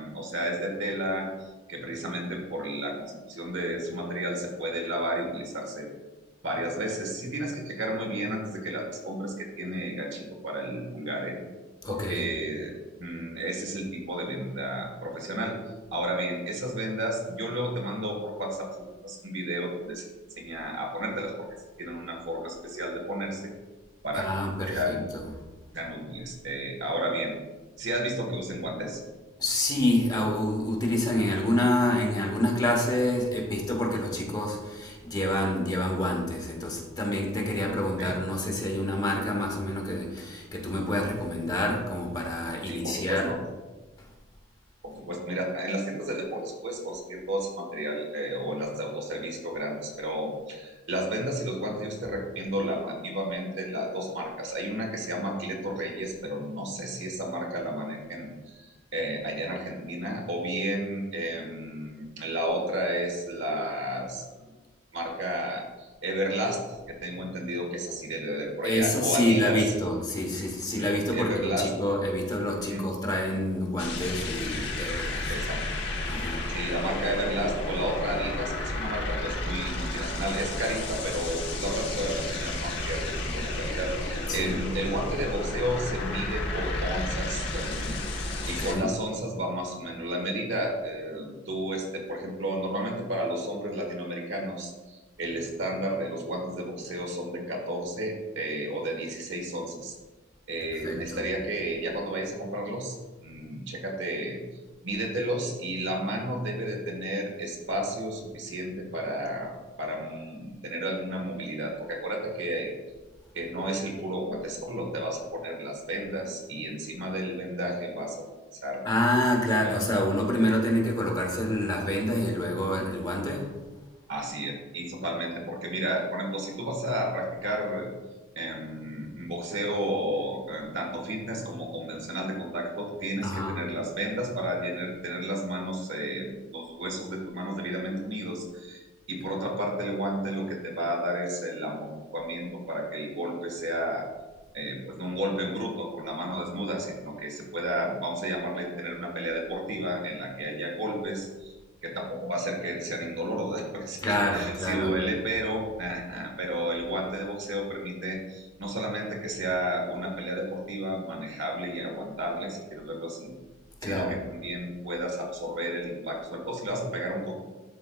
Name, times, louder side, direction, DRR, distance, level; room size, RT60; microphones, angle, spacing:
voice 1, 0.0-5.9 6.4-11.4 11.9-12.7 13.0-15.6 15.9-21.5 21.8-23.5 24.0-24.3 24.7-25.1 25.7-27.3 27.8-29.0 38.0-38.1 42.7-43.4 44.8-64.5 64.9-69.6 70.8-71.7 72.6-72.9 75.3-75.6 76.5-88.0 88.5-99.9 100.5-102.9 103.2-104.4 104.8-112.7 113.3-118.2 118.6-118.8 119.6-119.9 124.1-127.9 128.3-144.0 144.5-151.6 151.8-163.3 163.8-167.3, right 1 dB, 65° right, 1 dB, 1.4 m, -32 dB
voice 2, 11.8-12.3 24.1-25.4 29.4-43.4 68.6-75.3 76.1-76.5 84.3-84.6 88.4-88.9 100.8-101.3 118.8-123.5 133.2-133.6 154.0-155.0 163.8-164.2, left 1 dB, 20° left, 0 dB, 1.0 m, -28 dB
sound 1, 73.8-88.7, left 2 dB, 60° left, 1.2 m, -32 dB
11.5 x 4.3 x 2.3 m, 1.2 s
head